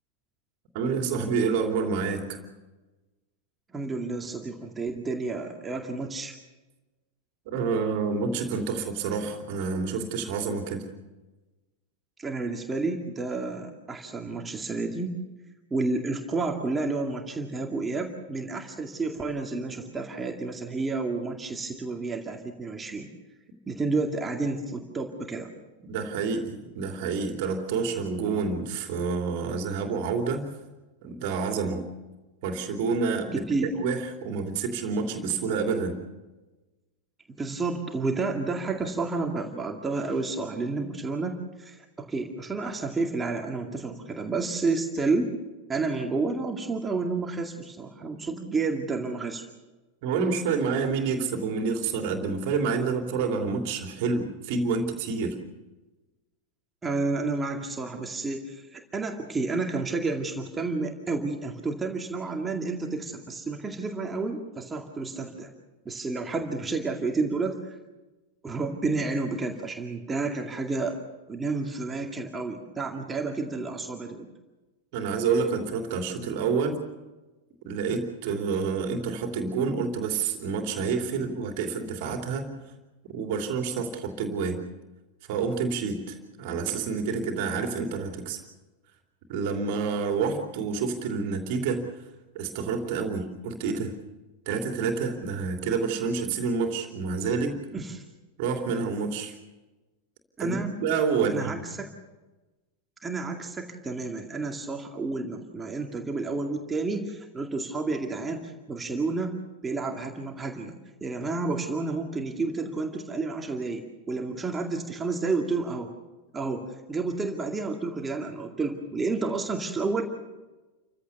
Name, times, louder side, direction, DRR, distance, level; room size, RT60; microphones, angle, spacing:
voice 1, 0.7-2.4 7.5-10.9 25.8-30.4 31.0-31.8 32.4-33.5 33.8-36.0 50.0-55.4 74.9-76.8 77.6-82.5 83.1-84.6 85.3-88.4 89.3-91.8 92.3-93.9 94.5-97.6 98.4-99.3 100.4-101.5, right 5 dB, 50° right, 4 dB, 2.9 m, -28 dB
voice 2, 3.7-6.4 12.2-15.2 15.7-23.1 23.7-25.5 33.3-33.8 37.3-45.3 45.7-49.4 56.8-65.5 65.9-67.8 68.4-71.0 71.3-74.3 97.7-98.0 100.4-100.8 101.3-102.0 103.0-109.4 109.6-115.9 116.3-120.0, right 3 dB, 15° right, 2 dB, 2.3 m, -30 dB
29.5 x 15.5 x 7.0 m, 1.1 s
figure-of-eight pair, 90°, 0 cm